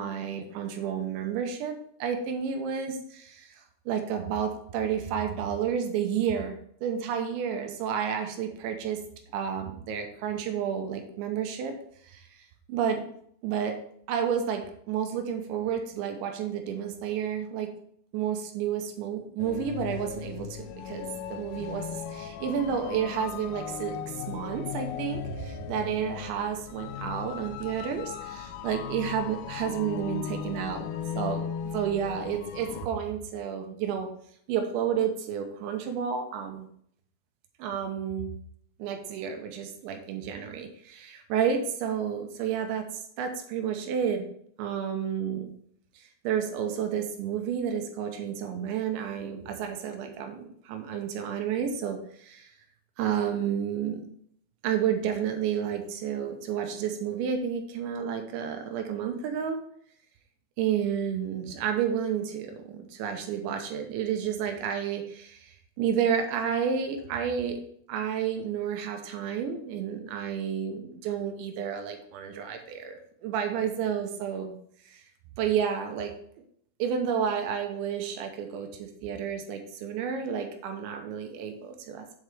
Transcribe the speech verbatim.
my Crunchyroll membership. I think it was like about thirty-five dollars the year, the entire year. So I actually purchased um, their Crunchyroll like membership, but but I was like most looking forward to like watching the Demon Slayer like most newest mo- movie, but I wasn't able to because the movie was, even though it has been like six months I think that it has went out on theaters, like it have hasn't really been taken out. So so yeah, it's it's going to, you know, be uploaded to Crunchyroll um um next year, which is like in January, right? So so yeah, that's that's pretty much it. Um there's also this movie that is called Chainsaw Man. I as I said, like I'm I'm into anime, so um I would definitely like to to watch this movie. I think it came out like a like a month ago, and I'd be willing to to actually watch it. It is just like I neither I I I nor have time, and I don't either like want to drive there by myself. So, but yeah, like even though I I wish I could go to theaters like sooner, like I'm not really able to as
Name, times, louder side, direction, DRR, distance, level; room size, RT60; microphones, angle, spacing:
voice 1, 0.0-3.6 3.9-9.0 9.3-11.7 12.1-12.2 12.7-13.1 13.4-13.8 14.1-17.7 18.1-30.9 31.2-31.5 31.7-34.1 34.5-36.7 37.6-38.3 38.8-42.9 43.2-44.3 44.6-45.5 46.2-52.5 53.0-54.1 54.6-59.6 60.6-67.6 67.9-74.6 74.9-75.0 75.4-76.1 76.8-82.1, right 8 dB, 75° right, 5 dB, 3.0 m, -31 dB
sound 1, 19.4-32.9, left 9 dB, 80° left, 3.0 m, -37 dB
8.1 x 7.8 x 3.7 m, 0.66 s
omnidirectional pair, 6.0 m